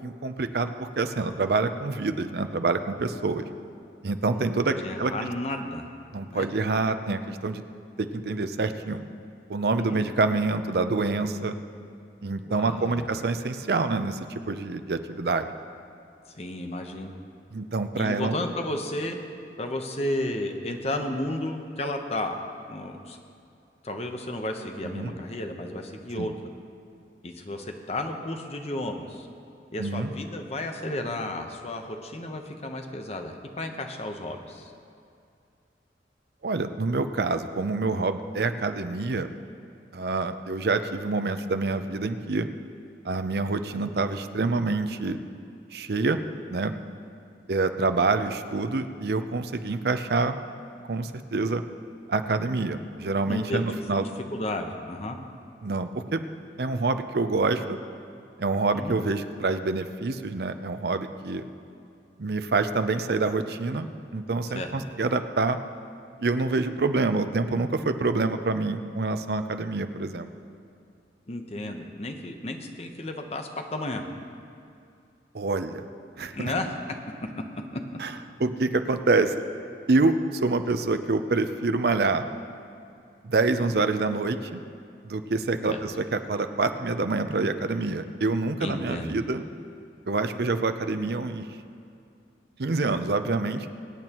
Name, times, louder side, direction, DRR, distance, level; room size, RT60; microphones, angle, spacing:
voice 1, 0.0-3.4 4.0-5.1 6.1-7.6 8.0-9.0 9.5-11.5 12.2-15.5 17.5-18.3 24.9-25.1 26.2-26.3 29.8-30.1 36.4-39.3 39.9-42.5 43.0-45.2 45.7-46.2 46.5-46.8 47.5-50.4 50.9-51.6 52.1-54.0 55.6-56.2 56.6-57.8 58.4-61.5 62.2-65.6 66.2-70.3 75.3-75.9 76.2-76.5 78.0-78.1 78.4-79.3 79.9-82.3 83.2-84.6 85.0-89.4 90.1-91.5 92.6-93.7, right 3 dB, 60° right, 9 dB, 0.6 m, -26 dB
voice 2, 4.3-5.9 6.2-6.5 9.8-10.0 12.4-13.1 16.3-17.1 18.0-19.2 19.6-22.4 22.7-23.2 23.8-26.3 27.2-29.3 29.7-34.7 53.3-53.7 54.0-55.2 58.7-59.0 64.5-64.7 71.3-74.0 76.3-76.7 85.7-85.8 88.6-89.2, left 1 dB, 35° left, 4 dB, 0.9 m, -33 dB
23.5 x 9.0 x 3.0 m, 2.5 s
head